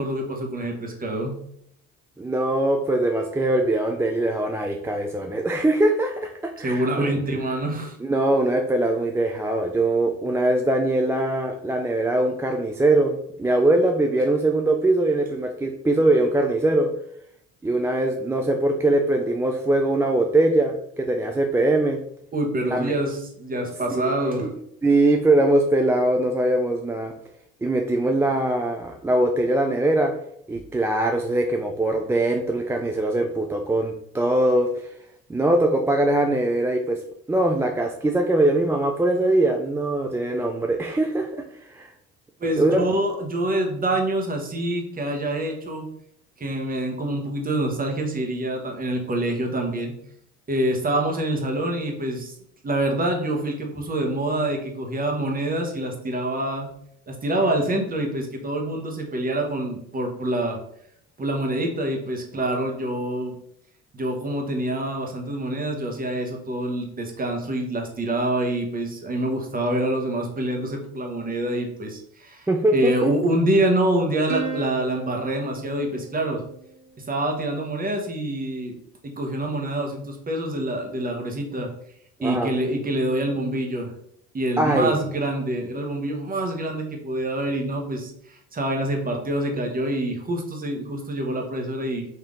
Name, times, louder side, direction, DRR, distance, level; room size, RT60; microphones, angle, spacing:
voice 1, 0.0-1.4 6.6-8.0 22.3-24.5 42.4-45.9 46.4-49.9 50.5-52.4 52.6-56.7 57.1-60.6 61.2-63.4 63.9-76.4 77.0-78.8 79.0-81.7 82.2-83.9 84.3-92.1, right 1 dB, 25° right, 2 dB, 1.0 m, -26 dB
voice 2, 2.2-7.1 8.0-16.9 17.6-22.0 22.7-22.9 23.9-24.1 24.4-24.5 24.8-27.1 27.6-30.1 30.5-34.9 35.3-37.0 37.3-41.9 42.6-42.8 72.5-73.1 82.2-82.5 84.6-85.0, right 1 dB, 10° right, 3 dB, 0.3 m, -22 dB
Plucked string instrument, 74.3-77.0, right 5 dB, 60° right, 1.1 m, -35 dB
3.4 x 2.8 x 3.7 m, 0.70 s
supercardioid pair, 70°, 32 cm